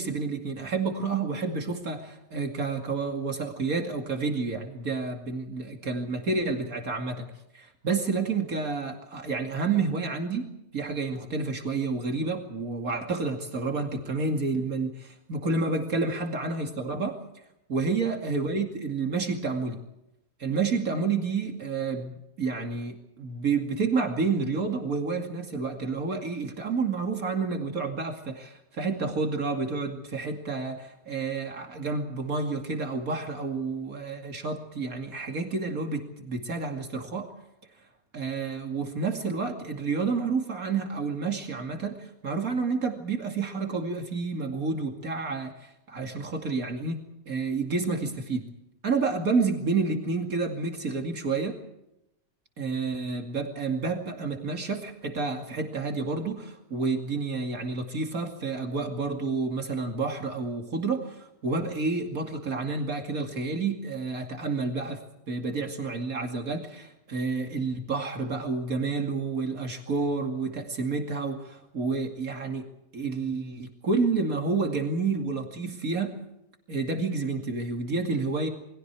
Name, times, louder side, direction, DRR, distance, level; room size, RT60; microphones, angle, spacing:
voice 1, 0.0-7.3 7.5-17.2 17.7-19.9 20.4-22.1 22.4-37.3 38.1-48.5 48.8-51.6 52.6-65.0 65.3-72.7 72.9-76.2 76.7-78.5, right 4 dB, 85° right, 3 dB, 2.9 m, -29 dB
28.5 x 22.0 x 4.8 m, 0.86 s
omnidirectional pair, 1.5 m